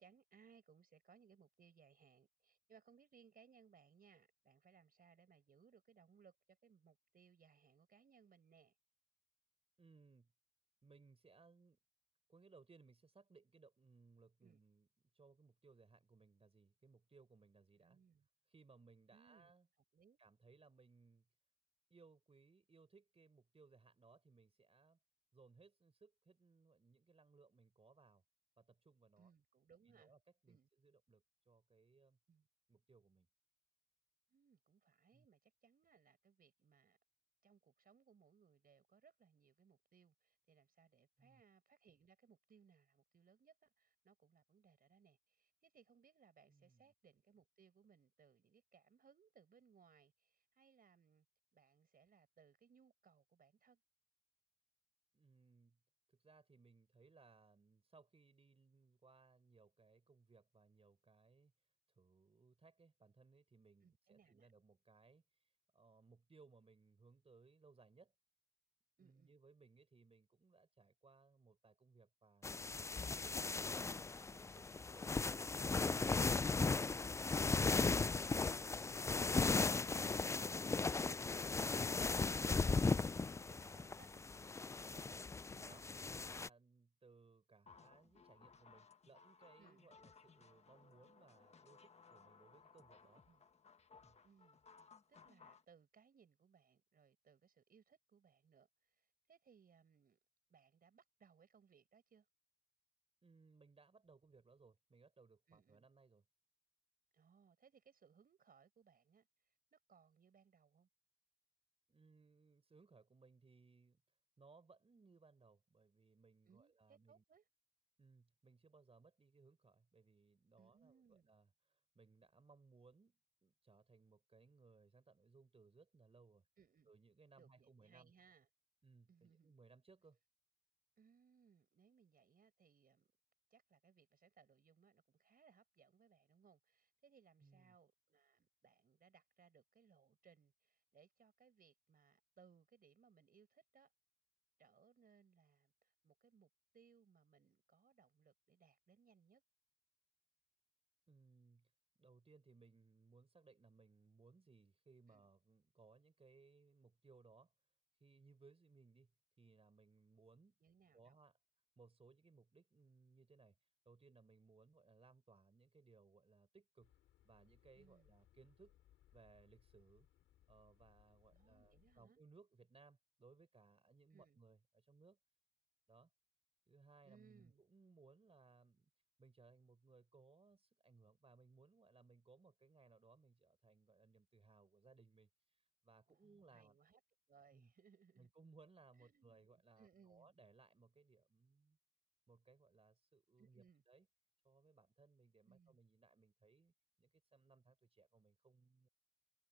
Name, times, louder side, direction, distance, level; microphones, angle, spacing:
voice 1, 0.0-8.8 14.4-14.6 17.8-18.3 19.1-19.5 19.9-20.2 29.2-30.1 30.5-30.7 32.3-32.5 34.3-37.0 37.4-51.2 51.5-53.8 63.8-64.5 69.0-69.3 82.7-85.0 85.5-85.9 89.6-89.8 93.0-93.4 94.2-94.6 95.1-100.2 100.5-102.3 105.5-105.9 107.1-110.9 116.5-117.5 120.6-121.3 126.6-126.9 127.4-128.5 129.1-129.6 131.0-133.1 133.5-143.9 144.6-146.5 146.7-149.4 155.1-155.3 160.6-161.2 167.7-168.1 171.3-172.2 174.1-174.4 177.0-177.6 186.1-187.0 187.3-188.3 189.0-190.3 193.4-193.8 195.5-195.8, right 6 dB, 45° right, 5.9 m, -69 dB
voice 2, 9.8-10.3 10.8-11.8 12.3-14.9 15.1-18.0 18.5-19.7 20.2-21.3 21.9-25.0 25.3-28.2 28.6-29.3 29.8-32.2 32.7-33.3 35.1-35.3 41.2-41.4 46.5-46.8 55.1-55.8 56.1-68.1 69.0-72.5 73.0-76.5 83.5-83.9 84.9-93.2 94.0-94.2 103.2-106.2 111.9-117.2 118.0-126.5 126.9-128.1 128.8-130.2 137.4-137.8 151.1-151.7 152.0-157.5 158.0-159.1 159.4-160.5 160.9-161.4 161.8-166.9 167.2-168.7 169.1-170.1 170.5-175.2 175.9-176.1 176.7-178.9 179.2-186.8 187.5-187.7 188.1-191.8 192.3-194.1 194.4-196.7 197.0-198.9, right 4 dB, 30° right, 4.7 m, -67 dB
sound 1, 72.4-86.5, left 4 dB, 15° left, 0.3 m, -37 dB
sound 2, 87.7-95.6, left 5 dB, 35° left, 1.5 m, -64 dB
sound 3, 166.8-172.1, left 12 dB, 80° left, 6.8 m, -72 dB
cardioid pair, 90°, 20 cm